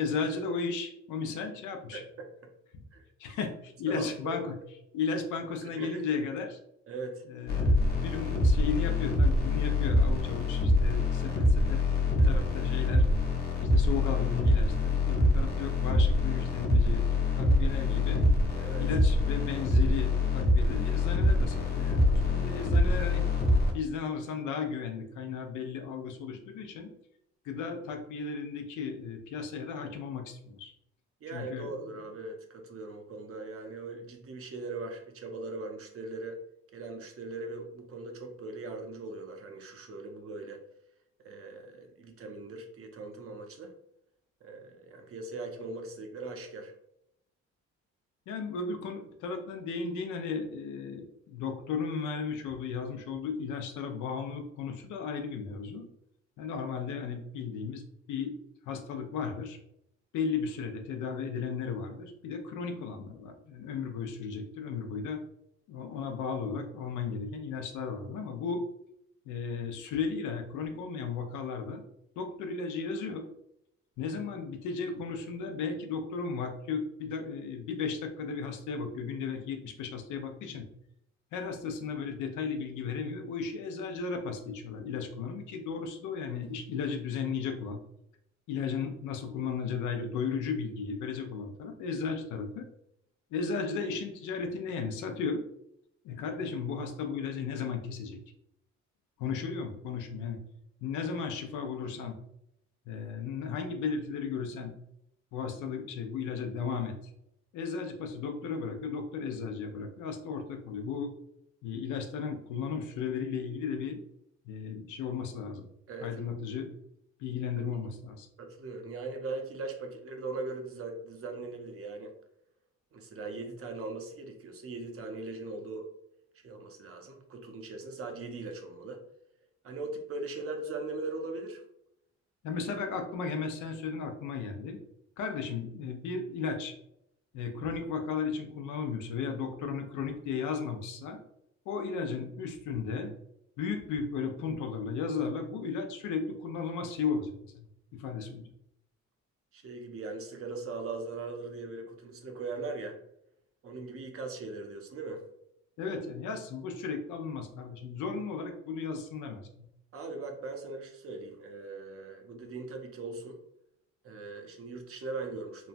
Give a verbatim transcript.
Eczacı da o iş, o misal şey yapmış. ilaç, banko, ilaç bankosuna gelinceye kadar evet. e, bir şeyini yapıyor, tankını yapıyor, avuç avuç işte sepet sepet bir tarafta şeyler, işte soğuk algınlığı ilaçlar, bir tarafta yok bağışıklığı güçlendirici takviyeler gibi evet. ilaç ve benzeri takviyeleri eczaneler de satıyor. Eczaneler bizden alırsan daha güvenli, kaynağı belli algısı oluşturduğu için gıda takviyelerindeki e, piyasaya da hakim olmak istiyorlar. Yani çünkü doğrudur abi, evet, katılıyorum o konuda. Yani öyle ciddi bir şeyleri var, bir çabaları var. Müşterilere, gelen müşterilere bu konuda çok böyle yardımcı oluyorlar. Hani şu şöyle, bu böyle e, vitamindir diye tanıtım amaçlı. E, yani piyasaya hakim olmak istedikleri aşikar. Yani öbür konu taraftan değindiğin hani e, doktorun vermiş olduğu, yazmış olduğu ilaçlara bağımlılık konusu da ayrı bir mevzu. Yani normalde hani bildiğimiz bir hastalık vardır. Belli bir sürede tedavi edilenleri vardır. Bir de kronik olanları var. Yani ömür boyu sürecektir. Ömür boyu da ona bağlı olarak alman gereken ilaçlar vardır. Ama bu e, süreli ilaç, kronik olmayan vakalarda doktor ilacı yazıyor. Ne zaman biteceği konusunda belki doktorun vakti yok. Bir, da, bir beş dakikada bir hastaya bakıyor. Günde belki yetmiş beş hastaya baktığı için her hastasına böyle detaylı bilgi veremiyor. O işi eczacılara pas geçiyorlar ilaç kullanımı ki doğrusu da o, yani ilacı düzenleyecek olan, ilacın nasıl kullanılacağı dair doyurucu bilgiyi verecek olan taraf eczacı tarafı. Eczacı da işin ticaretinde yani satıyor. E kardeşim bu hasta bu ilacı ne zaman kesecek? Konuşuluyor mu? Konuşun yani. Ne zaman şifa bulursan, e, hangi belirtileri görürsen bu hastalık şey bu ilaca devam et. Eczacı pası doktora bırakıyor, doktor eczacıya bırakıyor. Hasta ortak oluyor. Bu e, ilaçların kullanım süreleriyle ilgili de bir e, şey olması lazım. Evet. Aydınlatıcı bilgilendirme olması lazım. Katılıyorum. Yani belki ilaç paketleri de ona göre düzen, düzenlenebilir. Yani mesela yedi tane olması gerekiyorsa yedi tane ilacın olduğu şey olması lazım. Kutunun içerisinde sadece yedi ilaç olmalı. Hani o tip böyle şeyler, düzenlemeler olabilir. Ya mesela bak aklıma hemen sen söyledin, aklıma geldi. Kardeşim bir ilaç e, kronik vakalar için kullanılmıyorsa veya doktorunu kronik diye yazmamışsa o ilacın üstünde büyük büyük böyle puntolarla, yazılarla bu ilaç sürekli kullanılmaz şey olacak mesela, ifadesi olacak. Şey gibi yani sigara sağlığa zararlıdır diye böyle kutunun üstüne koyarlar ya, onun gibi ikaz şeyleri diyorsun değil mi? Evet yani yazsın, bu sürekli alınmaz kardeşim. Zorunlu olarak bunu yazsınlar mesela. Abi bak ben sana bir şey söyleyeyim. Ee, bu dediğin tabii ki olsun. Ee, şimdi yurt dışında ben görmüştüm.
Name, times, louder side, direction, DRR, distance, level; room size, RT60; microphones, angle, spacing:
voice 1, 0.0-2.0 2.7-2.8 3.2-4.6 4.9-6.6 7.3-11.8 12.1-13.0 13.7-17.0 17.3-18.2 18.8-23.2 23.7-26.9 27.4-30.7 31.3-31.8 48.3-55.9 56.4-58.3 58.7-59.6 60.1-65.2 65.7-68.6 69.3-71.8 72.2-73.2 74.0-80.7 81.3-87.8 88.5-92.6 93.3-95.4 96.0-98.2 99.2-100.4 100.8-102.2 102.9-104.7 105.3-107.0 107.5-111.1 111.6-114.0 114.4-115.7 116.0-116.7 117.2-118.3 132.4-134.8 135.2-136.7 137.3-141.2 141.7-143.1 143.6-147.7 147.9-148.4 155.8-159.7, left 5 dB, 85° left, 5 dB, 0.5 m, -35 dB
voice 2, 1.9-2.3 2.9-3.0 3.9-4.3 5.6-6.0 6.9-7.2 12.2-12.5 18.5-18.9 31.2-36.4 36.7-40.6 41.2-43.7 44.4-46.7 115.9-116.2 118.4-122.1 122.9-125.9 126.4-129.0 129.6-131.6 132.5-132.6 149.5-153.0 153.6-155.2 159.9-163.4 164.0-165.7, right 3 dB, 50° right, 4 dB, 0.6 m, -40 dB
sound 1, 7.5-23.7, left 2 dB, 35° left, 0.7 m, -25 dB
3.0 x 2.2 x 2.4 m, 0.77 s
cardioid pair, 90°, 30 cm